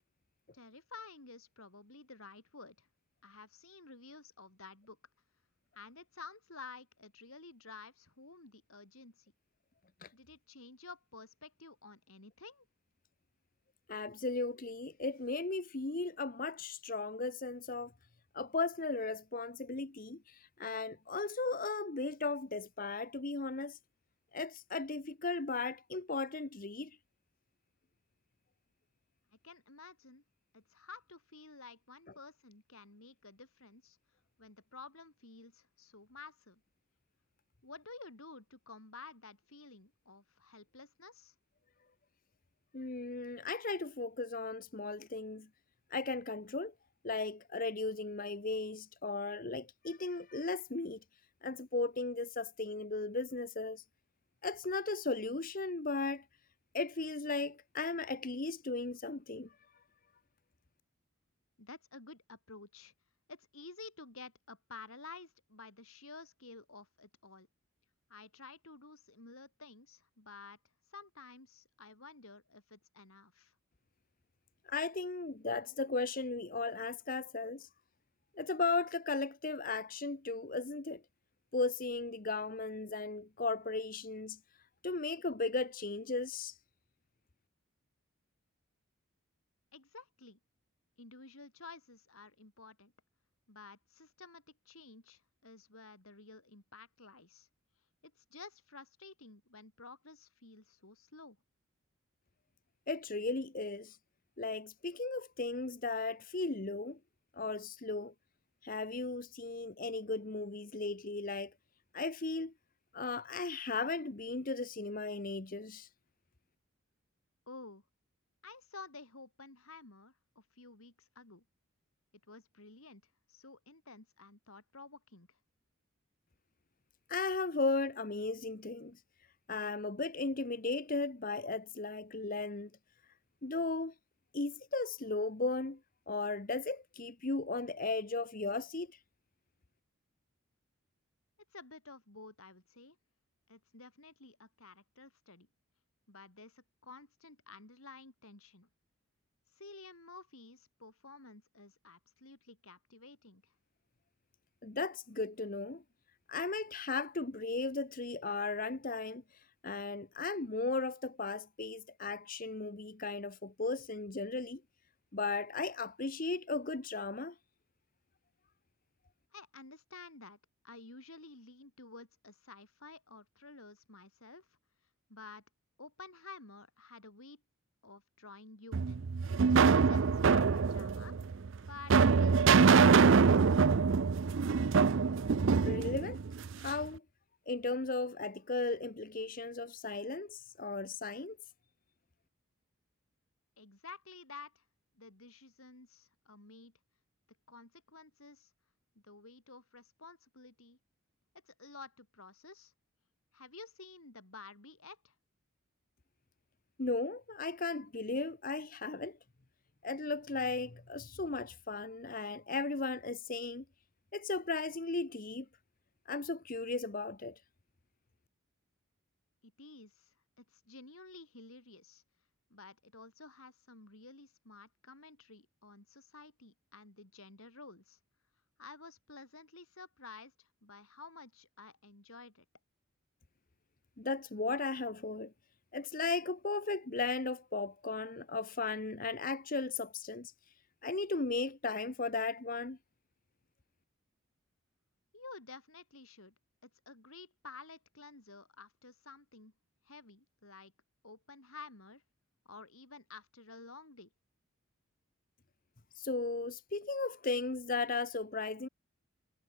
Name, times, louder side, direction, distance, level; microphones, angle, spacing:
voice 1, 0.5-2.9 3.2-5.0 5.7-9.3 10.1-12.7 29.4-30.2 30.5-34.0 34.4-36.6 37.6-41.3 61.6-62.9 63.3-67.5 68.1-70.6 70.9-73.5 89.7-90.4 91.0-92.9 93.5-97.5 98.0-101.4 117.5-117.8 118.4-121.4 122.3-123.0 123.3-125.4 141.5-143.0 143.5-145.5 146.1-148.7 149.6-153.5 169.3-170.4 170.6-174.5 175.1-175.4 175.8-177.4 177.8-179.1 179.9-181.1 181.6-183.4 193.6-194.6 194.9-196.7 197.5-198.5 198.9-200.8 201.4-202.7 203.3-205.1 219.4-222.0 222.5-228.0 228.6-232.4 245.1-246.3 246.6-249.5 249.8-250.7 251.0-252.0 252.5-254.1, left 4 dB, 80° left, 3.1 m, -52 dB
voice 2, 13.9-17.9 18.3-23.8 24.3-27.0 42.7-45.5 45.9-46.7 47.0-51.0 51.4-53.8 54.4-56.2 56.7-59.5 74.6-77.7 78.4-81.0 81.5-84.4 84.8-86.6 102.9-104.0 104.4-107.0 107.3-108.1 108.6-111.5 111.9-112.5 112.9-115.9 127.1-129.0 129.5-132.7 133.4-133.9 134.3-135.8 136.1-139.0 154.6-155.8 156.3-164.6 165.1-167.3 185.6-186.2 186.6-187.0 187.5-191.4 206.8-209.2 209.8-213.6 214.1-215.5 216.1-217.4 234.0-235.3 235.7-240.3 240.8-242.8 255.9-258.7, left 3 dB, 40° left, 0.9 m, -36 dB
sound 1, 178.7-186.8, right 5 dB, 60° right, 0.5 m, -25 dB
head